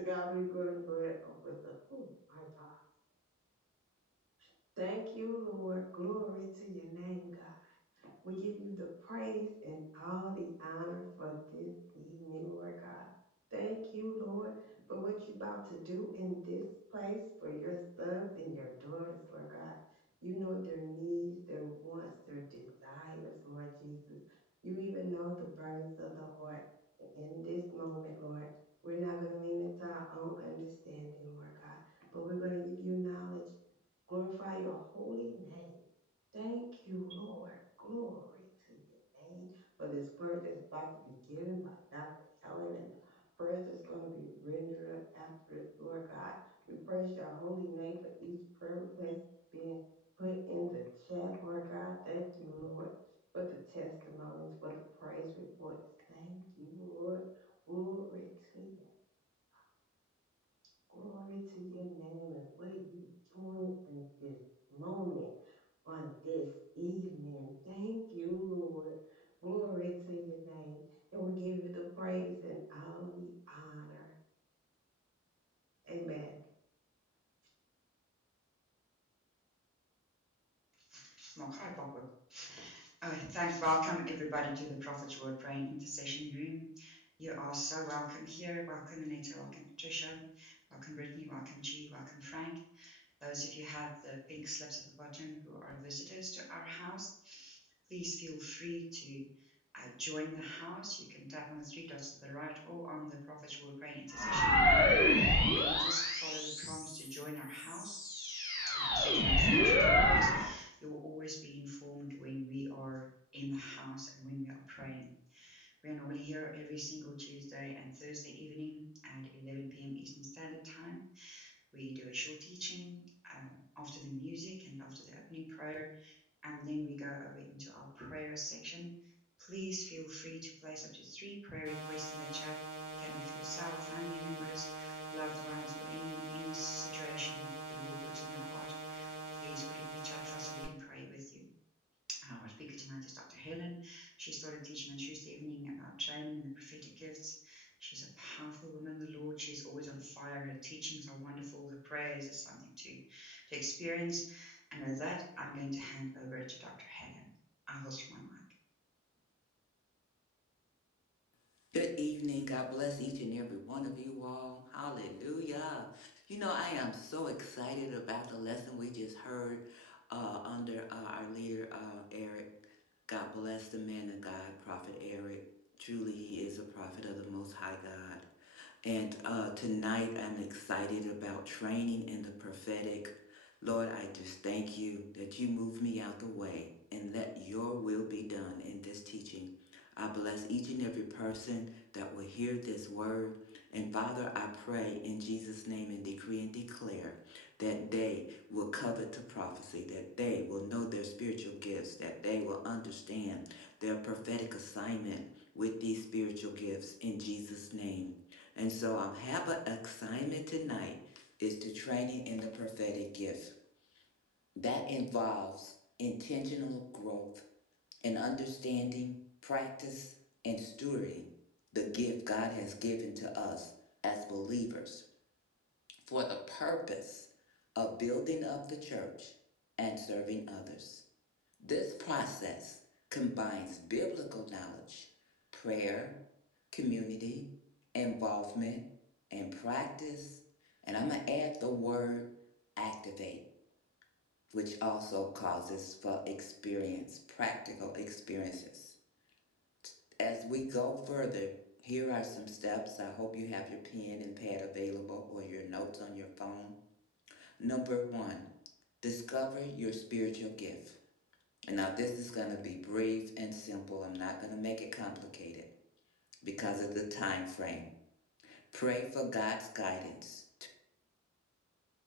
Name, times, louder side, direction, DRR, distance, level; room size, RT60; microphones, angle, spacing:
voice 1, 0.0-2.8 4.4-4.5 4.8-13.1 13.5-19.8 20.2-24.2 24.6-26.6 27.0-28.5 28.8-33.4 34.1-35.8 36.3-42.1 42.4-49.2 49.5-49.8 50.2-52.9 53.3-55.8 56.1-57.2 57.7-58.9 59.5-59.6 60.9-64.4 64.7-70.8 71.1-74.1 75.8-76.4, right 1 dB, 80° right, -3 dB, 1.2 m, -43 dB
voice 2, 80.9-82.0 82.3-90.5 90.8-97.6 97.9-108.0 108.7-113.0 113.3-126.2 126.4-128.9 129.4-132.6 133.0-141.5 142.2-157.3 157.7-158.4, equal, 5° right, -5 dB, 0.8 m, -44 dB
sound 1, 104.1-107.1 107.6-110.5, left 1 dB, 15° left, 0.4 m, -29 dB
sound 2, 131.6-140.6, right 2 dB, 50° right, 0.8 m, -44 dB
voice 3, 161.7-172.4 173.1-175.4 175.8-205.2 205.5-213.5 214.6-215.7 216.0-217.3 218.0-219.2 219.4-220.1 220.4-221.3 221.7-223.7 224.0-225.0 226.1-227.3 227.8-229.3 229.8-231.0 231.6-232.8 233.1-235.1 235.5-236.2 236.7-237.5 237.9-238.8 239.3-240.4 240.8-242.3 242.8-243.4 244.5-248.9 250.2-251.5 251.8-256.7 257.3-258.5 259.0-261.0 261.7-265.7 266.4-267.9 268.4-270.7, left 2 dB, 75° left, 5 dB, 0.4 m, -39 dB
3.7 x 2.1 x 2.3 m, 0.74 s
head